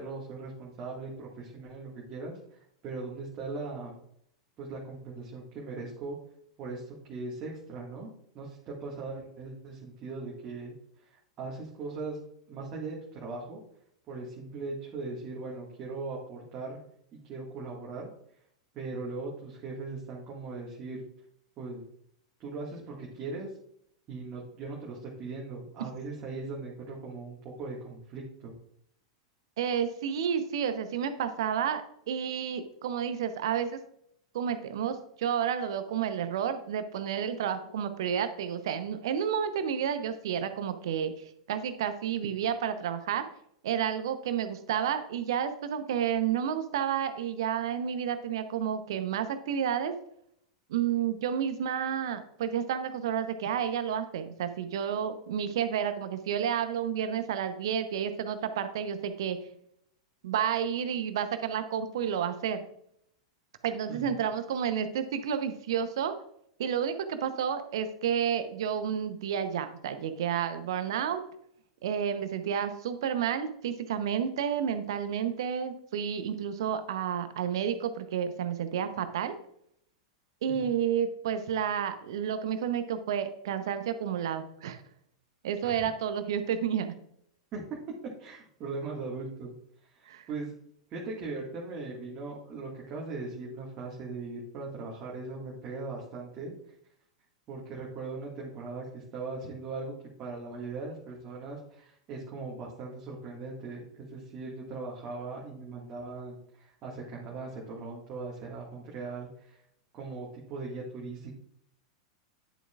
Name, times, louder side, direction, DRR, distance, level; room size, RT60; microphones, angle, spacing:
voice 1, 0.0-4.0 4.6-6.2 6.6-8.1 8.3-10.7 11.0-12.2 12.5-13.6 14.1-16.8 17.3-18.1 18.7-21.0 21.6-21.8 22.4-23.5 24.1-28.5 63.9-64.2 80.4-80.7 85.6-85.9 87.5-87.6 88.0-89.5 89.8-90.5 90.9-96.5 97.5-99.9 100.2-109.6 109.9-111.4, right 3 dB, 35° right, -4 dB, 1.8 m, -39 dB
voice 2, 29.6-33.7 34.3-41.1 41.5-43.3 43.6-49.9 50.7-59.4 60.2-62.6 63.6-66.1 66.6-71.2 71.8-79.3 80.4-84.8 85.4-86.9 90.1-90.3, right 8 dB, 55° right, 10 dB, 0.8 m, -30 dB
10.5 x 7.0 x 2.4 m, 0.71 s
figure-of-eight pair, 90°, 3 cm